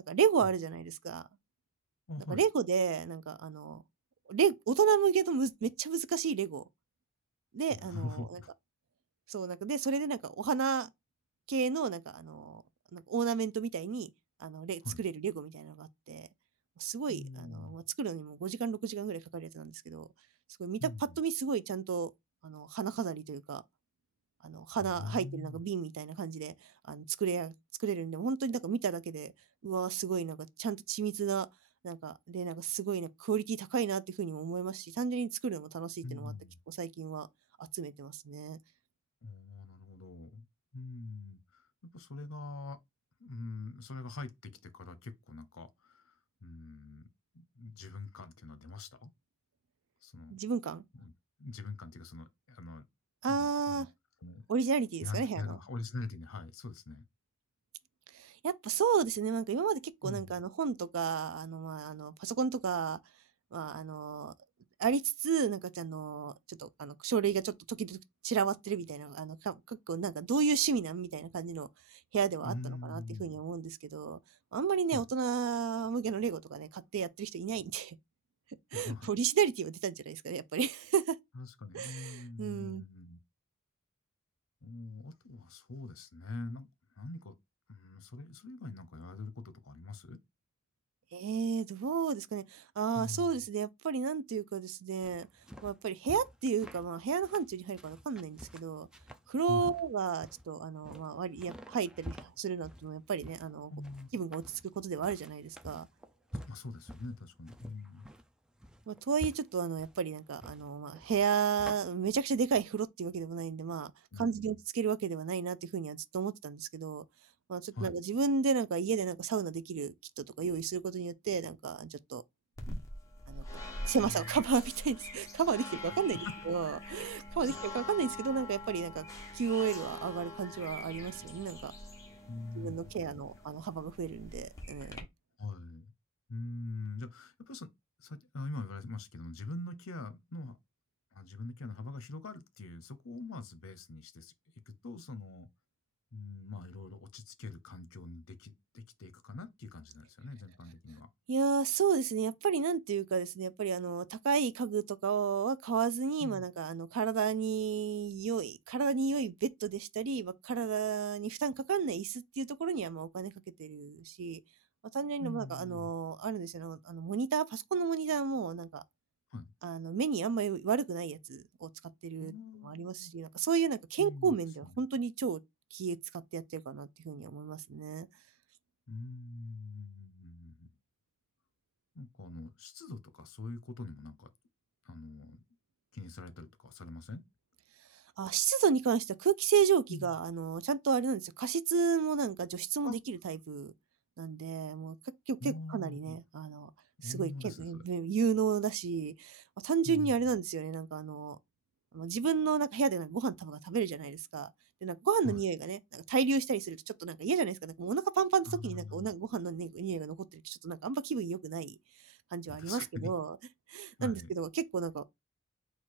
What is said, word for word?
なんかレゴあるじゃないですか。うん、はい。なんかレゴで、なんかあの、レ大人向けのむめっちゃ難しいレゴ。で、あの、なんか、そう、なんか、で、それでなんかお花系のなんかあの、なんかオーナメントみたいに、あの、レはい。作れるレゴみたいなのがあって、すごうーいあの、ん。ま、作るのにもごじかん、ろくじかんぐらいかかるやつなんですけど、すごい見たパッとうんうん。見すごいちゃんと、あの、花飾りというか、あの、うー花入ってるなんかん。瓶みたいな感じで、あの、作れや作れるんで、ほんとになんか見ただけで、うわ、すごいなんかちゃんと緻密な、なんか、で、なんかすごいなんクオリティ高いなっていう風にも思いますし、単純に作るのも楽しいっうん。ていうのもあって、結構最近は集めてますね。ああ、なるほど。うーん。やっぱそれが、うーん、それが入ってきてから結構なんか、うーん、自分感っていうのは出ました？その、自分感？うん、自分感っていうかその、あの、なん、なんああ、その、オリジナリティですかね、部屋の。なんなんかオリジナリティに、はい、そうですね。やっぱそうですね、なんか今まで結うん。構なんかあの本とか、あの、まあ、あの、パソコンとか、まあ、あの、ありつつ、なんかちあの、ちょっとあの、書類がちょっと時々散らばってるみたいな、あの、か結構なんかどういう趣味なんみたいな感じの部屋でうーはあったのかなっていう風にん。思うんですけど、あんまりね、大はい。人向けのレゴとかね、買ってやってる人いないんで、オリジナリティは出たんじゃないですかね、やっぱり。確かに。うーん、うんうんうんうん。ん。おお、あとはそうですね。なん何か、うーん、それそれ以外になんかやられることとかあります？ええ、どうですかね。ああ、そううん。ですね、やっぱりなんていうかですね、ま、やっぱり部屋っていうか、まあ、部屋の範疇に入るかわかんないんですけど、風呂はい。がちょっとあの、まあ、わりや入ったりするのってもやっぱりね、あの、こう、うん。気分が落ち着くことではあるじゃないですか。ま、そうですよね、確かに。うん。ま、とはいえちょっとあの、やっぱりなんかあの、ま、部屋めちゃくちゃでかい風呂っていうわけでもないんで、まあ、うん。完全に落ち着けるわけではないなっていう風にはずっと思ってたんですけど、まあ、ちょっとはい。なんか自分でなんか家でなんかサウナできるキットとか用意することによって、なんかちょっとあの、狭さをカバーみたいです。カバーできてるかわかんないですけど、カバーできてるかわかんないんですけど、なんかやっぱりなんか キューオーエル は上がる感じはありますよね、なんか。うー自分のん。ケアのあの、幅が増えるんで、うん。はい。うーん、じゃ、やっぱりそさあ、今言われましたけども、自分のケアのあ、自分のケアの幅が広がるっていう、そこをまずベースにしてすいくと、その、うーん、まあ、色々落ち着ける環境にできできていくかなっていう感じなんですよね、全般的には。いや、そうですね、やっぱりなんていうかですね、やっぱりあの、高い家具とかは買わずに、ま、うん。なんかあの、体に良い体に良いベッドでしたり、ま、体に負担かかんない椅子っていうところには、ま、お金かけてるし、ま、単純うんうになんかあん。の、あるんですよね、あの、モニターパソコンのモニターもなんかはい。あの、目にあんまり悪くないやつを使ってあるのもありますし、なんかそういうなんかあ、健い康面ではほんですね。とに超気使ってやってるかなっていう風には思いますね。うーん、うんうんうんうん。なんかあの、湿度とかそういうことにもなんか、あの、気にされたりとかはされません？あ、湿度に関しては空気清浄機うん。があの、ちゃんとあれなんですよ、加湿もなんか除湿もあ。できるタイプなんで、もうかきょうあ結構かなりね、あの、あ、すごい、けんええものですね、それ。有能だし、ま、単純にあれうん。なんですよね、なんかあの、ま、自分のなんか部屋でなんかご飯とか食べるじゃないですか。で、なんかご飯のはい。匂いがね、なんか滞留したりするとちょっとなんか嫌じゃないすか、なんかお腹パンパンなあ時になんか、おなあ。ご飯のね匂いが残ってるとちょっとなんかあんま気分良くない感じはあります確かに。けど、なはい。んですけど、結構なんか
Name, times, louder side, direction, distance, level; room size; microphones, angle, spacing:
voice 1, 0.1-1.3 2.3-3.8 4.3-6.6 7.5-8.4 9.3-10.9 11.5-12.6 12.9-14.1 14.4-16.3 16.8-20.1 20.6-20.8 21.2-22.1 22.4-23.6 24.4-26.5 26.9-27.5 27.8-29.3 29.6-31.5 31.8-36.3 36.7-37.3 37.6-38.6 50.3-50.8 53.2-53.9 54.5-55.6 58.1-63.0 63.5-64.3 64.8-68.0 68.2-71.7 72.1-74.2 74.5-78.0 78.7-81.2 81.7-82.8 91.1-95.3 95.6-98.9 99.3-103.7 104.1-104.5 104.8-105.9 108.9-113.9 114.2-117.0 117.5-122.2 123.3-123.4 123.8-126.2 126.5-129.1 129.3-131.7 132.6-135.1 151.3-163.3 163.6-164.4 164.9-168.8 169.6-171.7 172.0-172.3 172.6-175.4 175.7-178.1 188.2-193.7 194.2-195.0 195.3-196.7 197.0-201.4 201.9-204.5 204.8-211.8 212.3-213.4 213.7-215.0, right 6 dB, 70° right, 0.4 m, -32 dB
voice 2, 2.1-2.4 7.7-8.5 14.8-15.0 17.1-17.7 20.8-21.2 24.8-25.6 36.0-36.6 39.2-40.5 40.7-42.8 43.2-46.1 46.4-47.1 47.3-49.1 50.0-50.4 50.9-51.1 51.4-52.9 53.3-53.9 54.2-54.4 55.0-57.0 60.0-60.4 72.4-73.4 74.9-75.1 78.7-79.1 81.3-83.2 84.6-86.7 87.0-87.4 87.7-90.2 92.9-93.5 99.5-99.7 103.7-104.1 106.5-108.1 114.1-114.6 117.7-118.0 123.8-124.4 126.1-126.3 127.4-127.6 132.3-133.4 135.4-135.9 136.3-137.7 138.0-140.6 141.1-144.3 144.7-145.5 146.1-151.1 156.2-156.5 165.2-165.9 169.3-169.5 172.2-173.1 174.0-174.3 174.6-174.8 178.9-180.7 181.9-184.3 184.8-185.4 185.9-187.2 189.9-190.1 192.8-193.0 195.4-196.1 197.0-197.8 199.9-200.3 205.2-205.4 208.5-209.1 212.5-213.1 214.0-214.3, left 3 dB, 75° left, 0.7 m, -43 dB
sound 1, 95.0-111.7, equal, 5° right, 0.3 m, -49 dB
sound 2, 122.6-135.0, left 1 dB, 15° left, 1.0 m, -44 dB
4.3 x 2.4 x 4.5 m
head